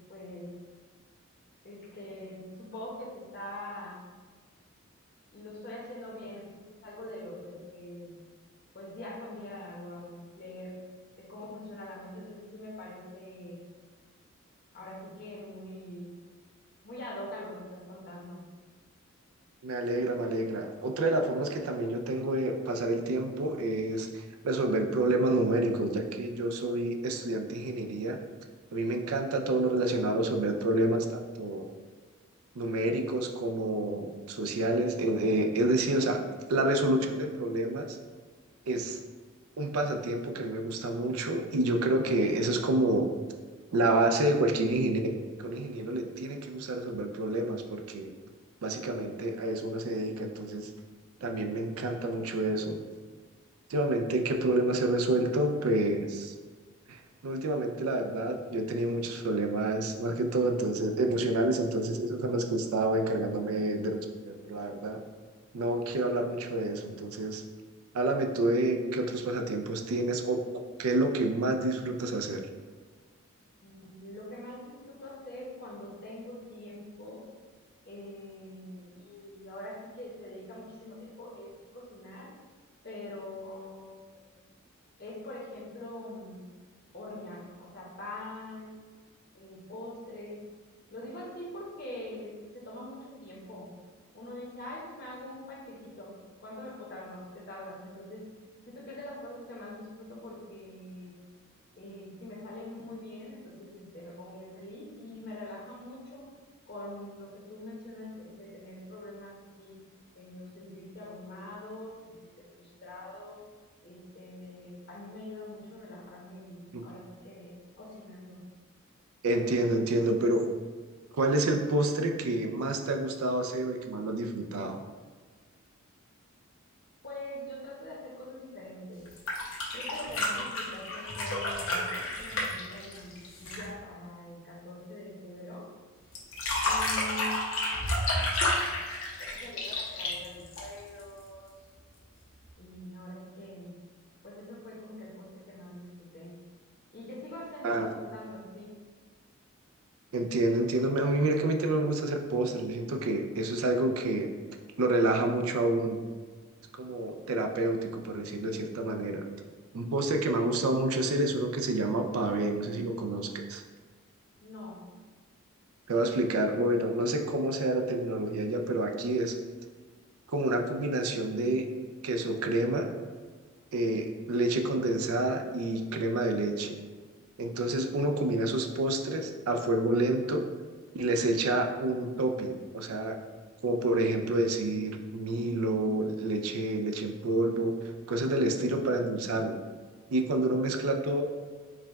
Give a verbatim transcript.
Pues, este, supongo que se está, lo estoy haciendo bien. Es algo de lo, de lo que, pues día con día lo hago, leer de cómo funciona la mente. Entonces sí me parece, ahora sí que muy, muy ad hoc a lo que me estás contando. Me alegra, me alegra. Otra de las formas que también yo tengo de pasar el tiempo es resolver problemas numéricos, ya que yo soy estudiante de ingeniería. A mí me encanta todo lo relacionado a resolver problemas, tanto numéricos como sociales. eh, eh, es decir, o sea, la resolución de problemas es un pasatiempo que me gusta mucho y yo creo que eso es como la base de cualquier ingeniero. Que un ingeniero le tiene que gustar resolver problemas porque básicamente a eso uno se dedica. Entonces, también me encanta mucho eso. Últimamente, ¿qué problemas he resuelto? Pues, no, últimamente la verdad, yo he tenido muchos problemas, más que todo entonces, emocionales, entonces esos son los que estaba encargándome de resolver, pero la verdad, no quiero hablar mucho de eso. Entonces, háblame tú de qué otros pasatiempos tienes o qué es lo que más disfrutas hacer. Mm, Lo que más disfruto hacer cuando tengo tiempo, eh, y ahora sí que se dedica muchísimo tiempo, es cocinar, pero es, por ejemplo, hornear, o sea, pan, eh, postres. Lo digo así porque se toma mucho tiempo. Uno dice, ay, pues me hago un panquecito. ¿Cuánto me puedo tardar? No, te tardas. Entonces, siento que es de las cosas que más disfruto porque eh, si me sale muy bien, entonces este, me pongo muy feliz y me relaja mucho con lo que tú mencionas de, de tener problemas así en los que te sientes abrumado, te sientes frustrado. Este, me- a mí me ayuda mucho a relajarme ahora sí que cocinando. Entiendo, entiendo, pero ¿cuál es el postre que más te ha gustado hacer o el que más lo has disfrutado? Pues yo trato de hacer cosas diferentes. Creo que tenemos que estar haciendo una receta de mantequilla para el catorce de febrero. Y es que le iba a traer recuerdos. Y ahora sí que, pues eso fue como que el postre que más disfruté. Y que sigo haciendo y Ah, disfrutando en sí. entiendo, entiendo. A mí, mira que a mí también me gusta hacer postres. Yo siento que eso es algo que lo relaja mucho a uno. Es como terapéutico, por decirlo de cierta manera. Un postre que me ha gustado mucho hacer es uno que se llama pavé. No sé si lo conozcas. No. Te voy a explicar. Bueno, no sé cómo sea la tecnología ya, pero aquí es como una combinación de queso crema, eh, leche condensada y crema de leche. Entonces uno combina esos postres a fuego lento y les echa un topping, o sea, como por ejemplo decir Milo, leche, leche en polvo, cosas del estilo para endulzarlo. Y cuando uno mezcla todo,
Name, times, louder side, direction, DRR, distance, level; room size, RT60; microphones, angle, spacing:
voice 1, 0.1-0.5 1.6-4.0 5.3-8.2 8.7-10.7 11.2-13.6 14.7-16.1 16.8-18.4 73.6-77.3 77.8-82.3 82.8-84.0 85.0-86.4 86.9-88.8 89.3-90.4 90.9-93.7 94.1-96.1 96.4-98.3 98.7-101.1 101.8-106.3 106.7-109.8 110.1-113.4 113.8-118.4 127.0-129.1 129.7-133.1 133.4-135.7 136.6-138.7 139.2-141.5 142.6-143.8 144.2-145.9 146.1-146.3 146.9-148.7 164.4-164.8 190.4-190.6, left 1 dB, 45° left, -4 dB, 0.8 m, -44 dB
voice 2, 19.6-28.2 28.7-31.7 32.5-36.2 36.5-38.0 38.7-39.0 39.6-43.1 43.7-48.1 48.6-50.7 51.2-52.8 53.7-56.3 56.9-65.0 65.5-67.4 67.9-70.4 70.8-72.4 116.7-116.8 119.2-120.5 121.2-124.8 147.6-147.9 150.1-154.3 154.8-156.0 156.8-159.3 159.7-163.6 165.9-169.4 170.3-171.7 172.0-172.9 173.7-176.8 177.4-180.5 180.9-183.2 183.6-187.7 188.1-189.6 190.1-191.3, right 2 dB, 90° right, 4 dB, 0.5 m, -28 dB
sound 1, 129.1-133.7 136.2-141.0 142.4-142.5, left 2 dB, 75° left, 0.9 m, -31 dB
4.7 x 2.3 x 3.5 m, 1.5 s
head